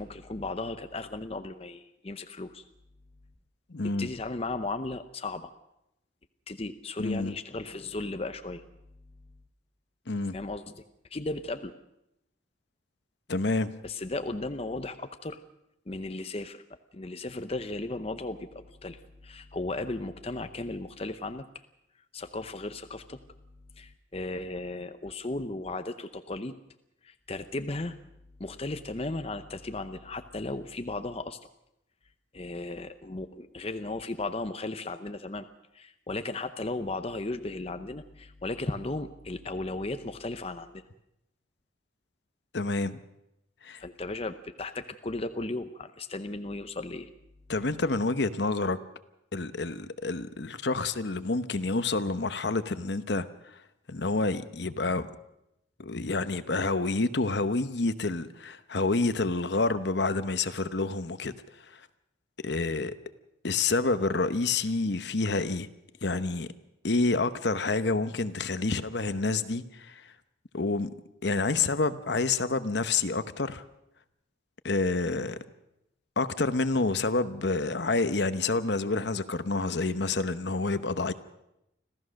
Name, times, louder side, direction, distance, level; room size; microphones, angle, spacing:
voice 1, 0.0-2.6 4.0-5.5 6.5-8.6 10.3-10.8 11.1-11.7 13.8-15.4 15.9-16.6 16.9-21.4 22.1-23.2 23.8-26.5 27.0-28.0 28.4-31.4 32.3-35.5 35.7-40.8 43.8-47.1, left 2 dB, 30° left, 0.7 m, -35 dB
voice 2, 3.7-4.1 7.0-7.3 10.1-10.4 13.3-13.7 42.5-43.0 43.6-43.8 47.5-48.8 49.3-53.3 53.5-53.6 53.9-55.1 55.8-61.3 61.7-61.8 62.4-63.0 63.4-65.7 66.0-66.5 66.8-70.0 70.5-70.9 71.2-73.6 74.6-75.4 76.2-81.1, left 3 dB, 60° left, 0.9 m, -28 dB
26.0 x 15.5 x 6.4 m
head